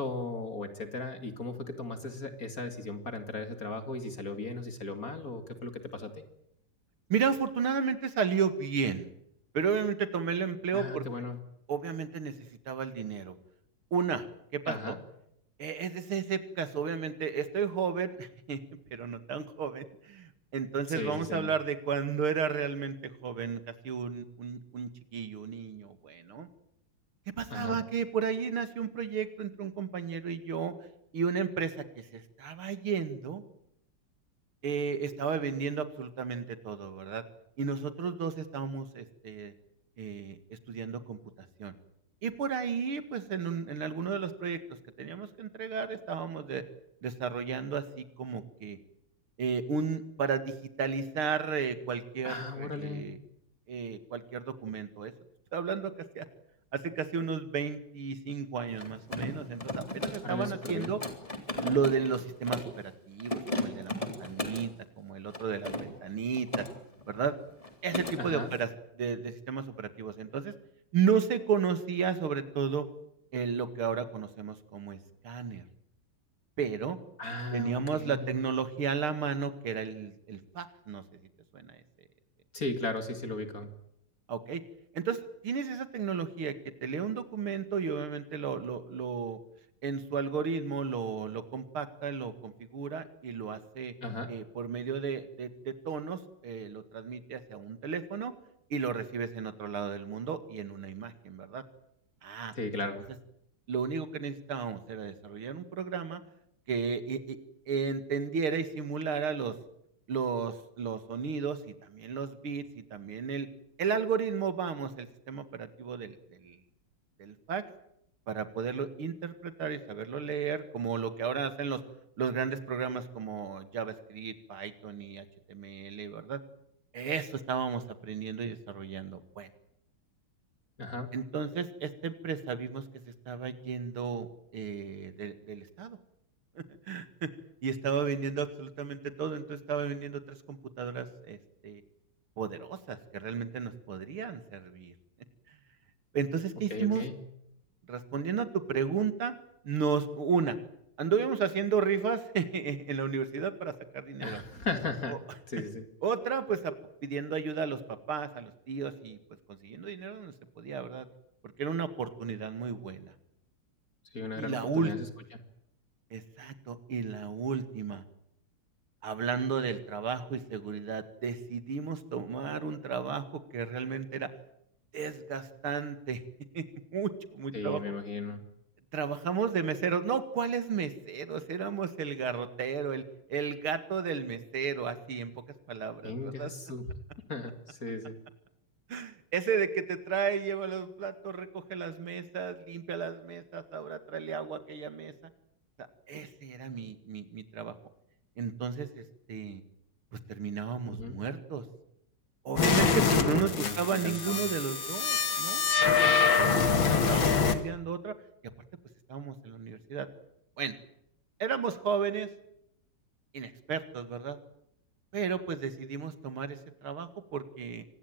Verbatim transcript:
o etcétera? ¿Y cómo fue que tomaste esa esa decisión para entrar a ese trabajo? ¿Y si salió bien o si salió mal, o qué fue lo que te pasó a ti? Mira, afortunadamente salió bien, pero obviamente tomé el empleo Ah, qué porque bueno. obviamente necesitaba el dinero. Una, ¿qué pasó? Ajá. E es de esas épocas, obviamente estoy joven, pero no tan joven. Entonces, Sí, sí, vamos a sí. hablar de cuando era realmente joven, casi un un un chiquillo, un niño, bueno. ¿Qué pasaba? Ajá. Que por ahí nació un proyecto entre un compañero y yo, y una empresa que se estaba yendo eh, estaba vendiendo absolutamente todo, ¿verdad? Y nosotros dos estábamos, este, eh, estudiando computación. Y por ahí, pues, en un en alguno de los proyectos que teníamos que entregar, estábamos de desarrollando así como que, eh, un para digitalizar, eh, Ah, cualquier, órale. eh eh, cualquier documento. Eso te estoy hablando casi ha hace casi unos veinticinco años, más o menos. Entonces, apenas Órale, estaban superbién. haciendo lo de los sistemas operativos, como el de la manzanita, como el otro de las ventanitas, ¿verdad? Ese tipo de Ajá. operas de de sistemas operativos. Entonces, no se conocía, sobre todo, en lo que ahora conocemos como escáner, pero Ah, teníamos la okey. tecnología a la mano, que era el el fax, no sé si te suena ese ese Sí, claro, sí, sí lo ubico. Okey. Entonces, tienes esa tecnología que te lee un documento y obviamente lo lo lo en su algoritmo lo lo compacta, lo configura y lo hace, eh, Ajá. por medio de de de tonos, eh, lo transmite hacia un teléfono y lo recibes en otro lado del mundo y en una imagen, ¿verdad? Ah, Sí, claro. entonces, lo único que necesitábamos era desarrollar un programa que e e entendiera y simulara los los los sonidos y también los bits y también el el algoritmo, vamos, el sistema operativo del del del fax para poderlo interpretar y saberlo leer, como lo que ahora hacen los los grandes programas como JavaScript, Python y HTML, ¿verdad? Eso estábamos aprendiendo y desarrollando. Bueno Ajá. entonces, esta empresa vimos que se estaba yendo, eh, de del estado. Y estaba vendiendo absolutamente todo. Entonces, estaba vendiendo tres computadoras, este, poderosas, que realmente nos podrían servir. Entonces, ¿qué Okey, hicimos? okey. Respondiendo a tu pregunta, nos una, anduvimos haciendo rifas en la universidad para sacar dinero. O Sí, sí, sí. otra, pues, a pidiendo ayuda a los papás, a los tíos y, pues, consiguiendo dinero donde se podía, ¿verdad? Porque era una oportunidad muy buena. Sí, una Y gran la oportunidad se ul escucha. exacto, y la última, hablando del trabajo y seguridad, decidimos tomar un trabajo que realmente era desgastante, mucho, muy Sí, me trabajo. imagino. Trabajamos de meseros, no, ¿cuáles meseros? Éramos el garrotero, el el gato del mesero, así, en pocas palabras, ¿verdad? Íngasu. Sí, sí. Ese de que te trae, lleva los platos, recoge las mesas, limpia las mesas, ahora tráele agua a aquella mesa. O sea, ese era mi mi mi trabajo. Entonces, este, pues, terminábamos Ujú. muertos. Obviamente, pues, no nos gustaba ninguno de los dos, ¿no? Uno estábamos estudiando otra y aparte, pues, estábamos en la universidad. Bueno, éramos jóvenes, inexpertos, ¿verdad? Pero, pues, decidimos tomar ese trabajo porque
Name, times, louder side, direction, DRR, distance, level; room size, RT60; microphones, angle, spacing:
voice 1, 0.0-6.2 10.7-11.4 14.7-15.0 20.9-21.5 27.5-27.8 52.2-53.1 60.2-61.0 68.2-68.6 77.2-78.4 82.5-83.7 94.0-94.3 102.5-103.0 130.8-131.1 146.7-147.2 154.2-155.2 155.5-155.8 164.1-165.1 165.3-165.4 177.5-178.4 186.0-186.9 187.3-188.2 200.8-201.2 203.1-204.4, left 3 dB, 40° left, 8 dB, 2.8 m, -36 dB
voice 2, 7.1-9.1 9.5-11.0 11.7-12.3 12.7-13.4 13.9-14.3 14.5-15.0 15.6-18.6 18.9-26.5 27.4-30.7 31.1-33.4 34.6-37.2 37.6-39.5 40.0-40.4 40.7-41.2 41.6-41.7 42.2-44.6 45.0-46.6 47.0-48.8 49.4-53.2 53.7-55.1 55.5-56.3 56.7-61.0 61.6-66.6 67.1-67.3 67.8-68.7 69.0-70.5 70.9-72.9 73.3-75.0 75.2-75.6 76.6-77.0 77.5-81.0 81.5-81.8 84.3-84.6 84.9-89.4 89.8-93.9 94.3-98.3 98.7-101.6 102.2-102.5 103.7-106.2 106.7-107.4 107.7-109.5 110.1-113.5 113.8-116.2 116.4-116.6 117.2-117.6 118.3-121.8 122.2-126.4 126.9-129.5 131.1-134.3 134.5-136.0 136.6-137.3 137.6-141.4 141.6-141.8 142.4-144.9 146.1-147.0 147.9-149.3 149.6-150.6 151.0-154.4 155.1-155.2 156.0-156.7 157.0-159.2 159.5-161.1 161.6-163.1 164.4-164.9 166.1-168.0 169.0-174.3 174.9-176.2 176.5-176.6 176.9-177.8 178.9-183.0 183.3-186.5 188.9-195.1 196.1-197.7 198.4-199.6 200.3-201.6 202.4-208.1 209.1-210.1 210.6-210.8 211.4-212.3 213.3-214.4 215.1-217.8, right 6 dB, 80° right, 12 dB, 2.9 m, -33 dB
Mechanisms, 58.7-62.8 63.2-64.7 65.3-66.7 67.0-67.3 67.6-68.2, left 1 dB, 15° left, 3.7 m, -35 dB
sound 1, 202.6-207.5, left 6 dB, 65° left, 2.8 m, -25 dB
25.0 x 20.0 x 9.0 m, 0.76 s
omnidirectional pair, 2.3 m